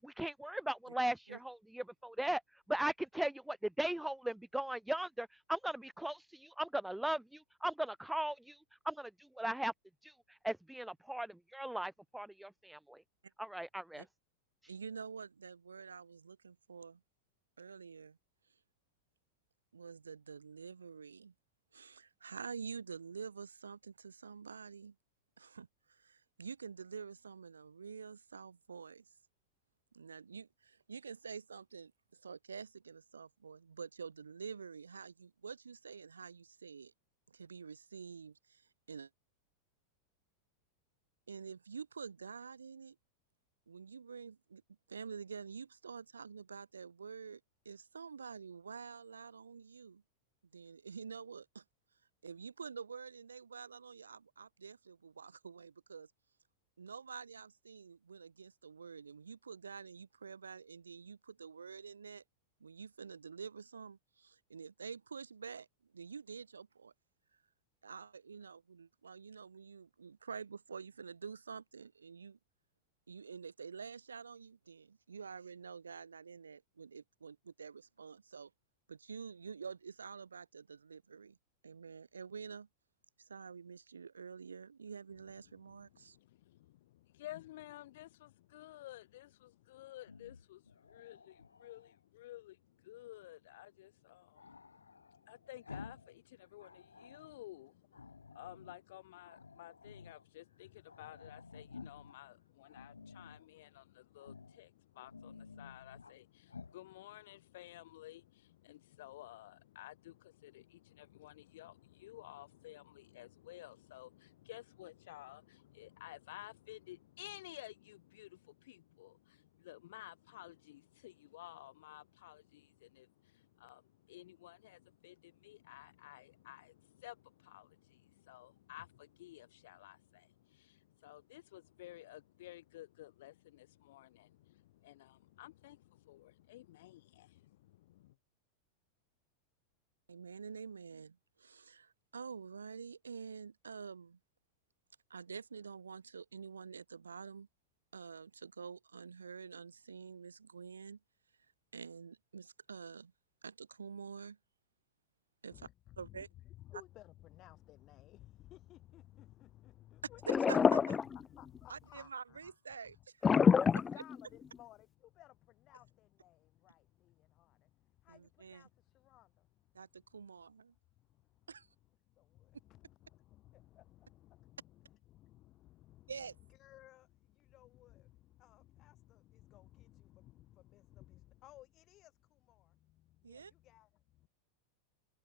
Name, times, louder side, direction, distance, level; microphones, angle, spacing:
voice 1, 0.0-2.4 2.7-9.7 10.0-13.0 13.4-14.0, right 1 dB, 5° right, 0.4 m, -38 dB
voice 2, 14.7-17.0 17.6-18.2 19.7-21.3 21.7-25.0 25.4-29.1 29.9-36.9 37.3-39.1 41.3-43.0 43.7-44.6 44.9-50.0 50.5-51.6 52.2-56.1 56.8-62.2 62.6-65.7 65.9-66.9 67.8-72.4 73.1-78.5 78.9-81.4 81.6-82.7 83.2-86.2 140.1-144.2 145.1-147.5 147.9-151.0 151.7-153.1 153.4-154.4 155.4-155.7 156.0-156.3 160.3-161.0 161.7-163.4 168.1-168.7 169.7-170.7 171.5-171.7 176.1-176.4 183.2-183.5, right 6 dB, 75° right, 5.6 m, -48 dB
voice 3, 86.0-92.6 92.8-94.9 95.2-123.1 123.3-123.8 124.1-138.1, left 15 dB, 55° left, 7.2 m, -54 dB
Growling, 90.0-92.0 94.4-96.1 96.4-97.3 97.9-98.8 99.2-100.2 100.6-100.7 100.9-102.2 102.7-103.5 104.2-104.6 104.9-106.2 106.5-106.8, left 5 dB, 75° left, 3.6 m, -53 dB
voice 4, 155.5-160.2 161.0-163.1 163.3-169.7 171.0-171.5 172.1-176.2 176.5-184.3, left 15 dB, 35° left, 6.4 m, -59 dB
sound 1, 160.2-161.6 163.2-164.5, left 6 dB, 20° left, 0.9 m, -27 dB
figure-of-eight pair, 90°, 0 cm